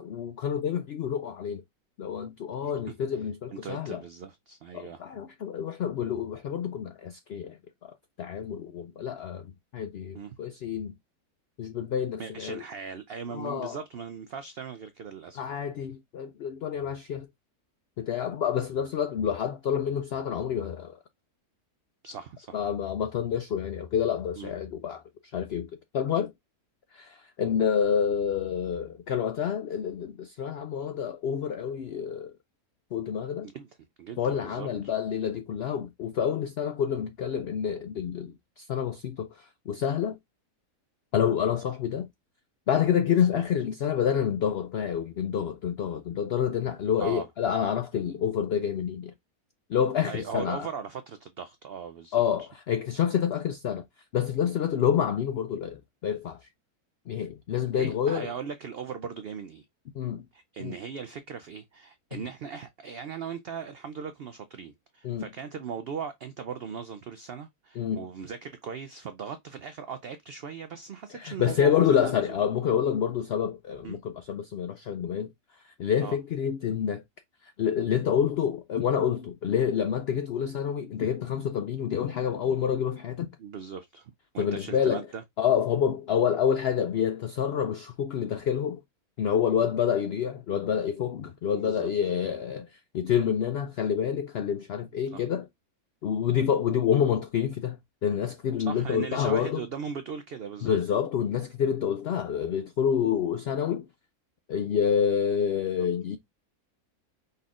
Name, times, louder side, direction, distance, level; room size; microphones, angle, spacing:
voice 1, 0.0-1.6 2.0-4.0 4.7-7.6 7.8-7.9 8.2-9.5 9.7-10.9 11.6-12.6 13.3-13.8 15.4-17.3 18.0-20.9 22.5-25.0 25.3-25.7 25.9-26.3 26.9-32.3 32.9-33.5 34.2-40.2 41.1-42.1 42.7-49.1 49.7-50.7 52.1-53.8 54.1-56.4 57.1-58.3 60.0-60.3 60.6-60.7 65.0-65.3 67.8-68.0 71.1-75.3 75.8-77.0 77.6-83.3 84.4-85.0 85.4-88.8 89.2-92.7 92.9-95.5 96.0-99.6 100.6-103.9 104.5-106.2, left 8 dB, 80° left, 0.5 m, -28 dB
voice 2, 2.6-3.0 3.5-5.0 10.1-10.4 12.2-15.4 22.0-22.6 24.4-24.5 33.4-34.7 43.2-43.4 47.0-47.3 50.1-52.5 57.7-59.6 60.3-72.4 73.8-74.0 76.0-76.2 83.4-85.2 91.5-91.9 95.1-95.3 98.7-100.8, right 6 dB, 85° right, 0.5 m, -39 dB
5.4 x 4.0 x 2.4 m
omnidirectional pair, 1.6 m